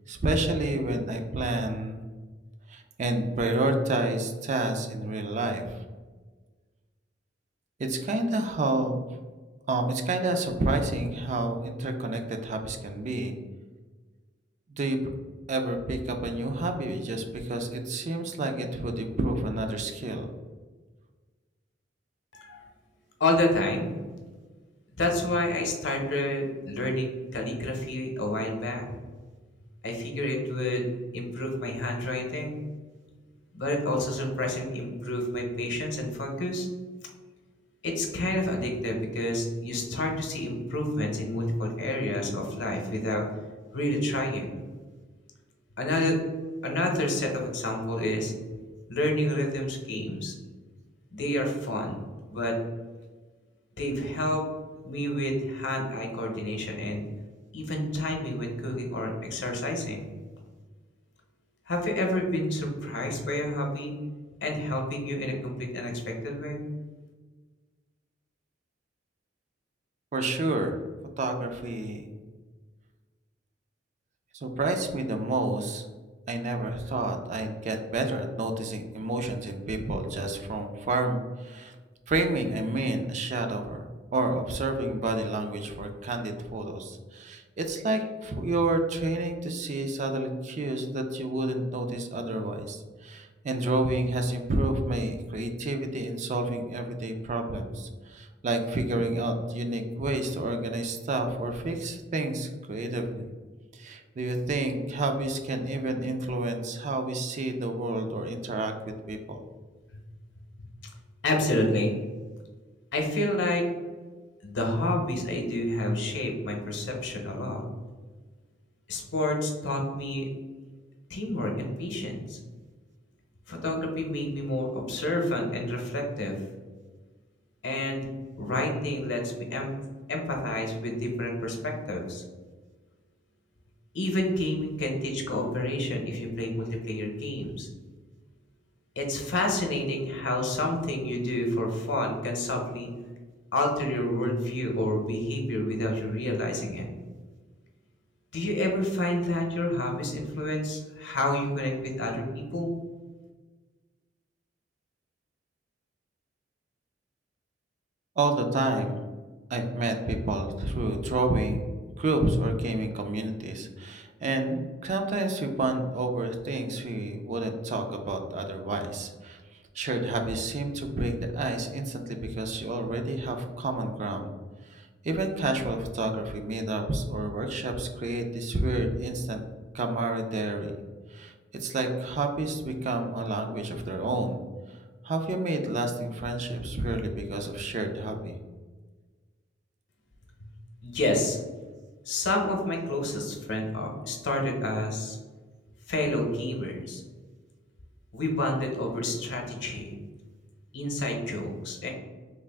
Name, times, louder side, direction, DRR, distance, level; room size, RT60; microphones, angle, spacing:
voice 1, 0.1-2.0 2.7-5.8 7.8-9.0 9.7-13.3 14.8-15.1 15.5-20.3 70.1-70.8 71.2-72.1 74.3-75.9 76.3-81.7 82.1-83.8 84.1-103.3 103.7-109.4 158.2-159.0 159.5-161.7 162.0-169.4 169.7-174.3 174.7-179.4 179.7-180.8 181.1-184.4 184.7-184.8 185.0-188.4, right 2 dB, 40° right, 6 dB, 0.4 m, -29 dB
voice 2, 23.2-23.9 25.0-28.8 29.8-30.9 31.1-32.6 33.5-36.7 37.8-43.2 43.7-44.6 45.8-46.2 46.6-48.3 48.9-50.3 51.1-52.0 52.3-52.5 53.8-54.4 54.8-57.0 57.5-60.1 61.7-63.9 64.4-66.7 110.6-110.7 111.2-112.0 112.9-113.6 114.4-117.6 118.9-120.3 121.1-122.4 123.5-126.4 127.6-128.1 128.4-129.7 130.1-132.2 133.9-137.7 139.0-142.9 143.5-146.9 148.3-152.7 190.8-191.4 192.1-195.2 195.9-197.0 198.1-200.0 200.7-201.9, left 1 dB, 70° left, 2 dB, 0.7 m, -29 dB
3.3 x 2.4 x 3.3 m, 1.3 s
head